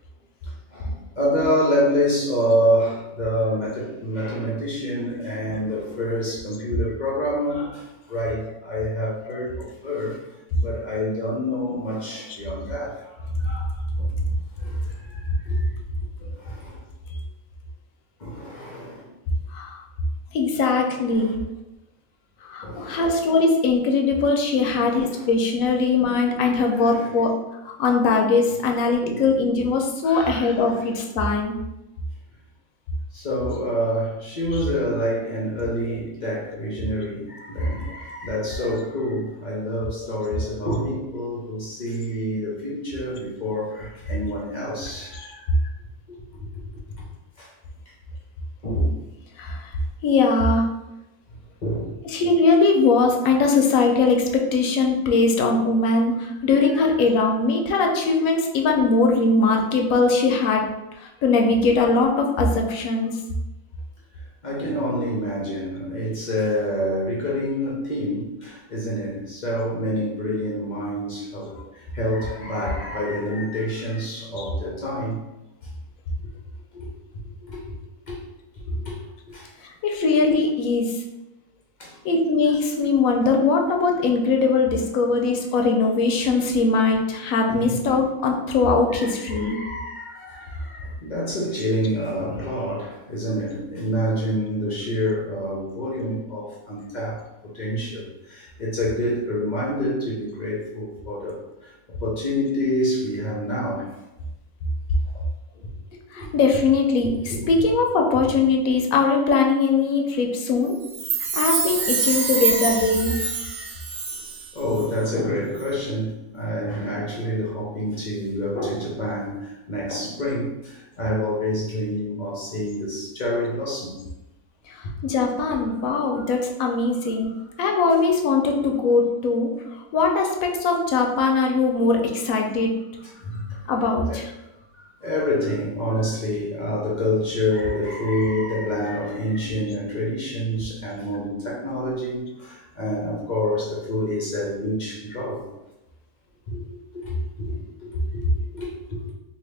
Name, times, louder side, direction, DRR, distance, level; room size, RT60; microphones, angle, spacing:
voice 1, 0.4-13.7 14.0-14.1 14.6-15.6 16.2-16.8 18.2-19.1 21.1-21.3 22.6-23.2 24.7-25.3 26.5-27.2 28.5-29.3 29.6-29.7 30.0-30.9 33.1-45.4 47.4-47.5 47.9-48.0 48.6-48.9 51.3-52.0 56.5-56.9 64.4-75.2 76.7-77.8 78.1-78.2 78.5-79.5 81.8-82.0 87.5-87.8 88.9-101.7 102.0-103.9 105.1-105.2 105.5-106.3 107.3-107.5 108.2-108.4 111.8-113.8 114.5-124.0 124.8-124.9 125.8-126.2 127.0-127.3 133.0-134.2 134.8-145.5 146.5-148.3 148.5-149.1, equal, 50° left, -5 dB, 0.5 m, -28 dB
voice 2, 19.5-19.8 20.3-21.4 22.4-27.3 27.6-31.6 33.6-33.7 35.9-36.0 38.6-38.7 39.8-40.1 40.4-40.5 45.2-45.3 49.4-49.7 50.0-50.7 52.1-60.6 61.0-63.1 74.4-74.5 79.8-81.0 82.0-89.6 106.1-110.8 111.3-113.2 124.7-127.3 127.6-129.5 129.9-132.7 133.7-134.3, left 4 dB, 70° left, 2 dB, 0.9 m, -21 dB
Chime, 110.8-114.5 114.7-114.8, right 5 dB, 65° right, 0.8 m, -25 dB
2.8 x 2.7 x 3.3 m, 0.95 s
omnidirectional pair, 1.6 m